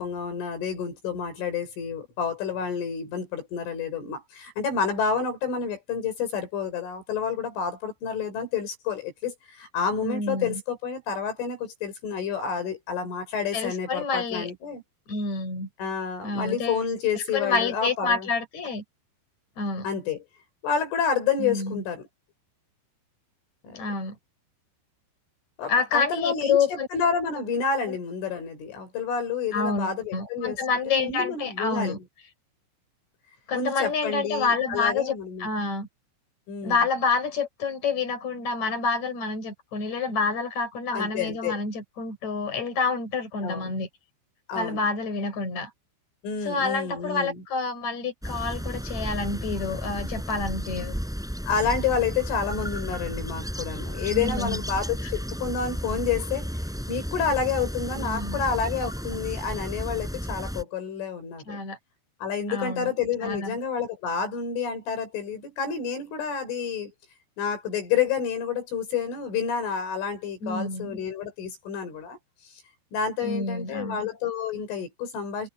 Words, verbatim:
కోపంగా ఉన్నా అదే గొంతుతో మాట్లాడేసి అవతల వాళ్ళని ఇబ్బంది పడుతున్నారా లేదో మ అంటే మన భావన ఒకటే మనం వ్యక్తం చేస్తే సరిపోదు కదా! అవతల వాళ్ళు కూడా బాధపడుతున్నారో లేదో అని తెలుసుకోవాలి. అట్‌లీస్ట్ ఆ మొమెంట్‌లో హ్మ్. తెలుసుకోకపోయినా తర్వాతైనా కొంచెం తెలుసుకుని అయ్యో! అది అలా మాట్లాడేసానే తెలుసుకొని పొరపాటున మళ్ళీ అంటే హ్మ్. ఆ! అవును. మళ్ళీ తె ఫోన్‌లు చేసి తెలుసుకొని వాళ్ళు మళ్ళీ ఆ! చేసి పర్వా మాట్లాడితే అవును. అంతే. వాళ్ళు కూడా అర్థం హ్మ్. చేసుకుంటారు. అది. అవును. ఆ! అవ కానీ అవతల వాళ్ళు ఏం ఇప్పుడు కొంచెం చెప్తున్నారో మనం వినాలండి ముందరనేది. అవతల వాళ్ళు ఏదైనా అవును. బాధ వ్యక్తం చేస్తుంటే ముందు కొంతమందేంటంటే మనం అవును. వినాలి. ముందు కొంతమందేంటంటే చెప్పండి వాళ్ళ బాధ అలాగా చెప్ మనం ఆ! హ్మ్. వాళ్ళ బాధ చెప్తుంటే వినకుండా మన బాధలు మనం చెప్పుకొని, లేదా బాధలు కాకుండా అంతే. మనమేదో అంతే. మనం చెప్పుకుంటూ ఎళ్తా ఉంటారు అవును. కొంతమంది. వాళ్ళ అవును. బాధలు వినకుండా. సో, హ్మ్. హ్మ్. అలాంటప్పుడు హ్మ్. వాళ్ళకి కా మళ్ళీ కాల్ కూడా చేయాలనిపియదు. ఆహ్, చెప్పాలనిపియదు. అలాంటి వాళ్ళైతే చాలా మందున్నారండి మాకు కూడాను. ఏదైనా హ్మ్. మనకు బాధొచ్చి చెప్పుకుందాం అని ఫోను చేస్తే, "మీకు కూడా అలాగే అవుతుందా? నాకు హ్మ్. కూడా అలాగే అవుతుంది" అని అనేవాళ్ళైతే చాలా కోకొల్లే ఉన్నారు. చాలా. అలా అవును. ఎందుకంటారో తెలీదు మరి చాలా. నిజంగా వాళ్ళకి బాధుండి అంటారో తెలీదు. కానీ నేను కూడా అది నాకు దగ్గరగా నేను కూడా చూసాను, విన్నాను. ఆహ్, అలాంటి కాల్స్ హ్మ్. నేను కూడా తీసుకున్నాను గూడా. దాంతో హ్మ్. ఏంటంటే అవును. వాళ్ళతో ఇంకా ఎక్కువ సంభాషి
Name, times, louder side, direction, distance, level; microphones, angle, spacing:
voice 1, 0.0-14.8 15.8-18.3 19.8-20.2 20.6-22.1 23.6-23.9 25.6-30.6 30.9-32.0 33.5-35.5 36.5-36.8 40.9-41.6 43.4-43.8 44.5-44.8 46.2-47.4 51.4-56.5 56.9-61.6 62.2-66.9 67.4-72.2 72.9-75.5, left 6 dB, 75° left, 8.2 m, -29 dB
voice 2, 10.0-10.6 13.5-14.5 15.1-15.7 16.2-16.8 17.2-18.8 19.6-19.9 21.4-21.8 23.8-24.1 25.7-26.9 27.9-28.0 29.5-32.0 33.5-35.9 36.6-43.9 44.5-45.7 46.4-51.0 54.1-54.6 58.0-58.4 61.5-61.8 62.5-62.9 63.2-63.6 70.4-71.0 73.2-74.1, left 4 dB, 35° left, 7.5 m, -28 dB
sound 1, 48.2-60.6, equal, ahead, 6.8 m, -33 dB
omnidirectional pair, 5.6 m